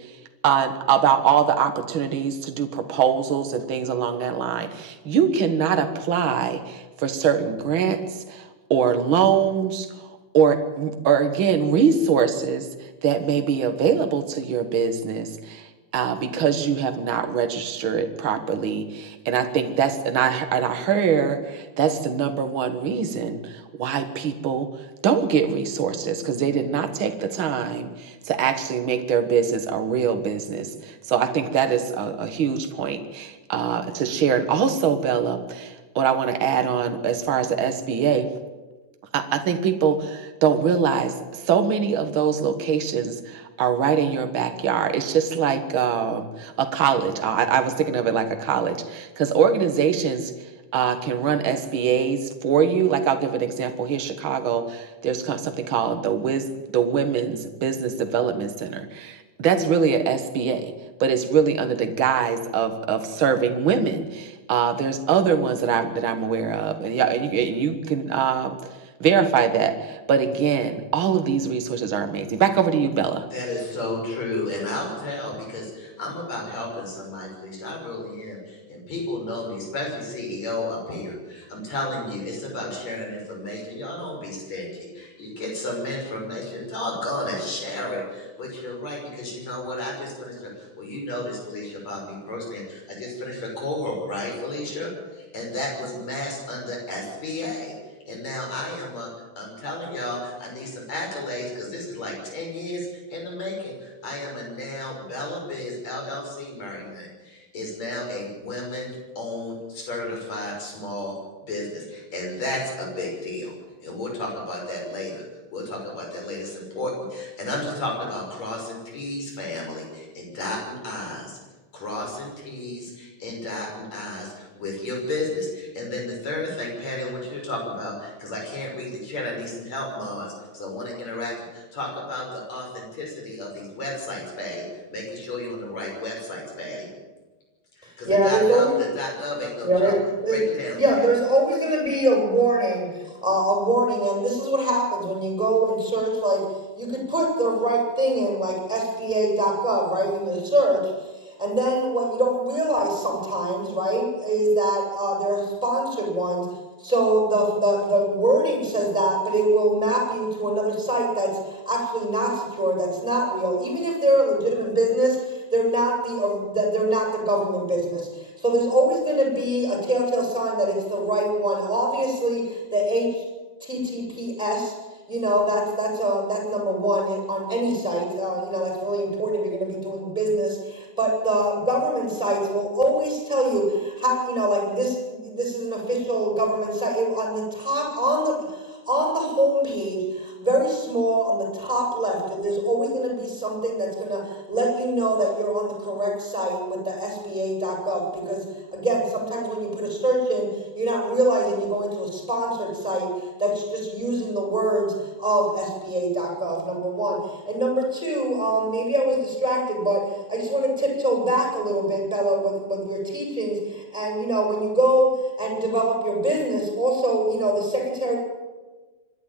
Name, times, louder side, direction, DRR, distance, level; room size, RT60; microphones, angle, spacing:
voice 1, 0.4-8.0 8.3-10.1 10.3-12.7 13.0-24.7 25.0-38.3 39.1-50.3 50.7-56.5 56.7-60.7 61.0-73.3, right 7 dB, 50° right, 8 dB, 1.9 m, -23 dB
voice 2, 73.3-97.7 98.1-99.1 99.4-111.1 111.5-113.5 113.8-115.2 115.5-121.4 121.7-134.6 134.9-136.9 137.8-139.9 140.3-141.1, left 1 dB, 60° left, 0 dB, 7.3 m, -32 dB
voice 3, 138.1-138.8 139.6-140.4 140.7-146.4 146.8-150.9 151.4-156.5 156.8-173.2 173.6-174.7 175.1-194.2 194.5-198.4 198.7-200.5 200.8-203.1 203.4-207.2 207.5-210.0 210.3-218.2, right 1 dB, ahead, 0 dB, 7.4 m, -23 dB
25.5 x 11.5 x 8.9 m, 1.2 s
omnidirectional pair, 3.4 m